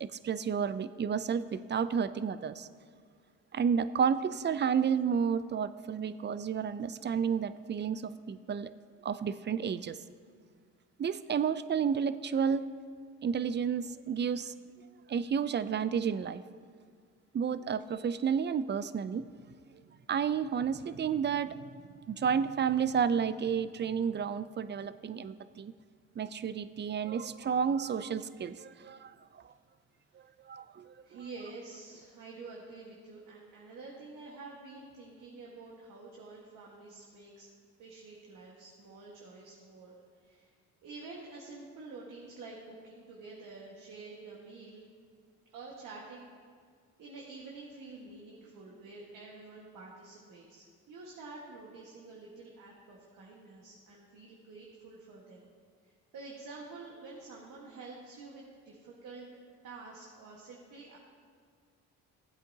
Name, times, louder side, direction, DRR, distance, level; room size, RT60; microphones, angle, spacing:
voice 1, 0.0-2.7 3.5-8.7 9.0-10.0 11.0-12.6 13.2-14.5 15.1-16.4 17.3-19.2 20.1-21.6 22.1-25.7 26.2-29.4 30.5-30.9, right 7 dB, 35° right, 14 dB, 0.5 m, -31 dB
voice 2, 31.0-37.5 37.8-40.5 40.8-44.9 45.5-46.3 47.0-55.5 55.8-59.3 59.6-61.0, right 3 dB, 70° right, -3 dB, 1.6 m, -48 dB
15.5 x 8.2 x 2.8 m, 2.1 s
supercardioid pair, 60°, 33 cm